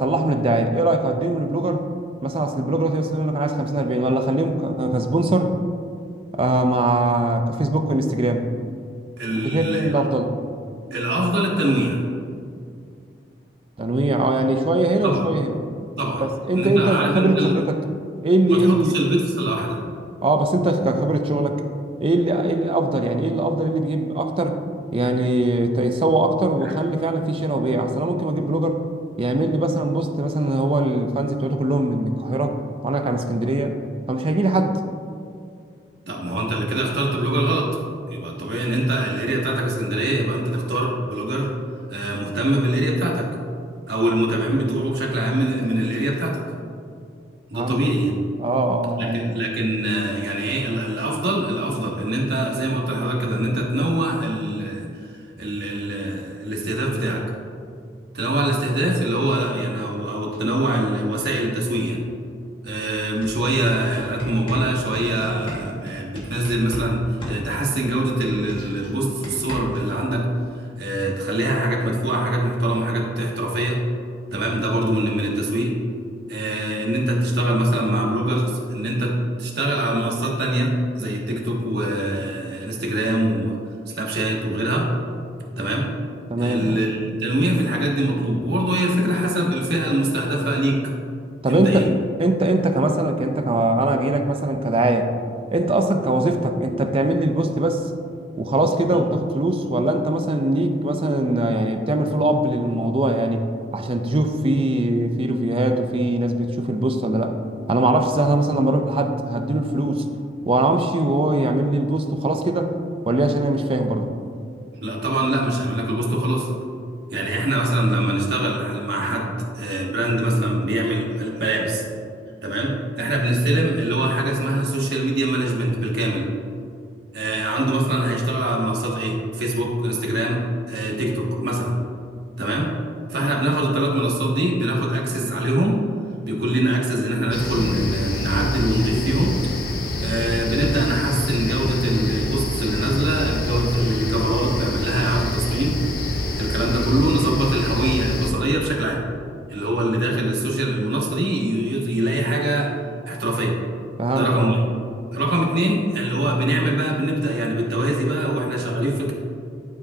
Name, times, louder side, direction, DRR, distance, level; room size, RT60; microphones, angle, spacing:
voice 1, 0.0-1.8 2.2-5.5 6.3-8.5 9.4-10.3 13.8-15.6 16.2-17.8 18.2-19.2 20.2-21.6 22.0-24.6 24.9-28.8 29.2-32.6 32.8-33.7 34.1-34.8 47.5-47.8 48.4-49.4 86.3-86.9 91.4-91.9 92.2-95.1 95.5-97.9 98.4-103.4 103.7-107.4 107.7-110.1 110.5-112.7 113.1-114.1 154.0-154.6, right 1 dB, 30° right, 7 dB, 0.5 m, -21 dB
voice 2, 9.2-10.0 10.9-12.1 15.0-15.2 16.0-16.3 16.5-17.6 18.5-19.8 36.1-37.8 38.1-41.5 41.9-43.3 43.9-46.4 47.5-48.1 49.0-57.2 58.1-62.0 62.6-70.3 70.6-73.8 74.3-75.8 76.3-83.6 83.9-84.9 85.6-85.9 86.4-90.9 91.5-91.9 114.8-116.5 117.1-121.8 122.4-126.3 127.1-131.8 132.4-132.7 133.1-135.9 136.3-139.4 140.0-145.8 146.4-149.0 149.5-152.7 153.1-153.6 154.2-154.6 155.1-159.1, right 1 dB, 60° right, -1 dB, 1.3 m, -23 dB
hitting desk with hands, 62.7-62.8 63.1-66.9 67.2-69.9, equal, 30° left, 1.6 m, -34 dB
sound 1, 137.3-148.3, left 1 dB, 55° left, 0.8 m, -26 dB
12.0 x 4.8 x 2.7 m, 2.3 s
head